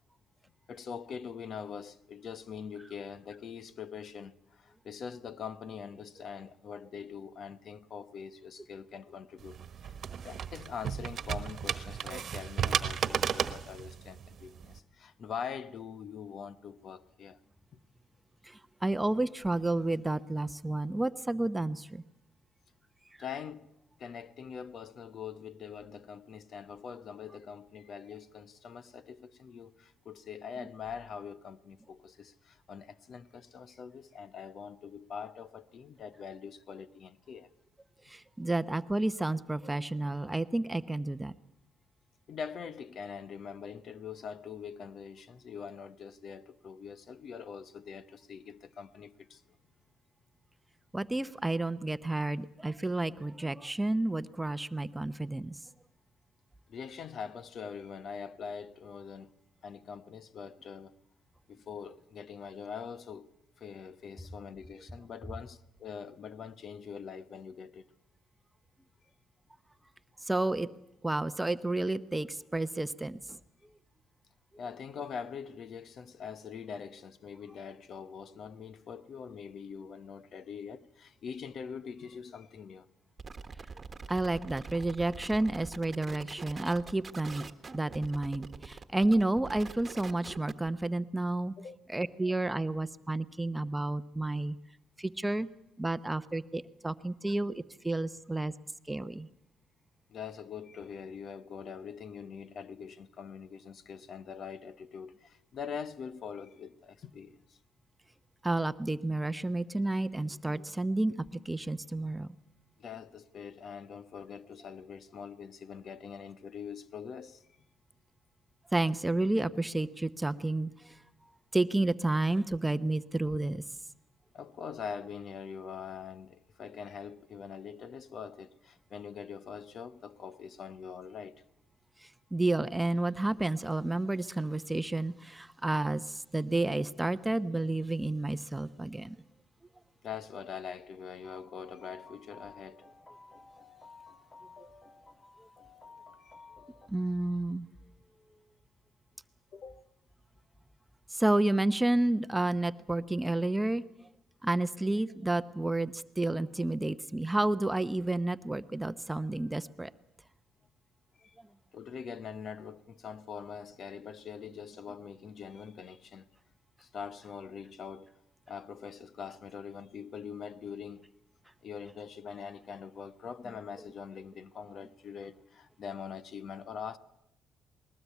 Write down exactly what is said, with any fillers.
It's okay to be nervous. It just means you care. The key is preparation. Research the company, understand what they do, and think of ways your skill can contribute. Practice answering common questions like tell me about yourself, what are your strengths and weakness, and why do you want to work here? I always struggle with that last one. What's a good answer? Trying connecting your personal goals with the- what the company stands for. For example, if the company values customer satisfaction, you could say, I admire how your company focuses on excellent customer service, and I want to be part of a team that values quality and care. That actually sounds professional. I think I can do that. You definitely can, and remember, interviews are two way conversations. You are not just there to prove yourself, you are also there to see if the company fits you. What if I don't get hired? I feel like rejection would crush my confidence. Rejections happens to everyone. I applied to more than many companies, but uh, before getting my job, I also fa- faced so many rejections. But once, uh, but one change your life when you get it. So it wow, so it really takes persistence. Yeah, think of every rejections as redirections. Maybe that job was not meant for you, or maybe you were not ready yet. Each interview teaches you something new. I like that. Rejection is redirection. I'll keep that, that in mind. And you know, I feel so much more confident now. Earlier, I was panicking about my future, but after t- talking to you, it feels less scary. That's a good to hear. You have got everything you need: education, communication skills, and the right attitude. The rest will follow with the experience. I'll update my resume tonight and start sending applications tomorrow. That's the spirit, and don't forget to celebrate small wins. Even getting an interview is progress. Thanks. I really appreciate you talking, taking the time to guide me through this. Of course, I have been here, you are, and if I can help even a little, it's worth it. When you get your first job, the coffee is on you, all right. Deal. And what happens? I'll remember this conversation as the day I started believing in myself again. That's what I like to hear. You have got a bright future ahead. So you mentioned uh, networking earlier. Honestly, that word still intimidates me. How do I even network without sounding desperate? Totally get net- networking sound formal and scary, but it's really just about making genuine connection. Start small, reach out, uh, professors, classmates, or even people you met during your internship and any kind of work. Drop them a message on LinkedIn, congratulate them on achievement, or ask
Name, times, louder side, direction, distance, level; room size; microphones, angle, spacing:
voice 1, 0.7-10.0 10.2-17.4 17.7-17.8 23.2-23.7 24.0-37.5 42.3-49.6 56.7-59.3 59.6-60.9 61.5-63.3 63.6-67.9 74.6-82.9 91.6-91.8 100.1-107.6 112.8-117.5 124.3-131.4 140.0-142.8 146.2-146.4 149.5-149.9 161.2-161.4 161.7-166.3 166.8-168.1 168.5-171.1 171.6-177.0, left 7 dB, 60° left, 1.0 m, -43 dB
sound 1, 9.4-14.8, right 8 dB, 60° right, 1.3 m, -34 dB
voice 2, 18.4-22.0 38.1-41.3 50.9-55.6 70.3-70.7 71.0-73.4 84.1-87.4 87.7-91.5 91.9-94.6 95.0-95.5 95.8-98.5 98.9-99.3 108.4-112.3 118.7-121.0 121.5-123.6 132.3-139.2 145.4-145.5 146.9-147.7 151.1-153.8 154.4-159.9, right 2 dB, 10° right, 0.8 m, -31 dB
sound 2, 83.2-90.7, right 4 dB, 30° right, 1.5 m, -45 dB
sound 3, 141.2-146.9, left 4 dB, 25° left, 1.7 m, -54 dB
21.0 x 19.0 x 8.3 m
cardioid pair, 90°, 0 cm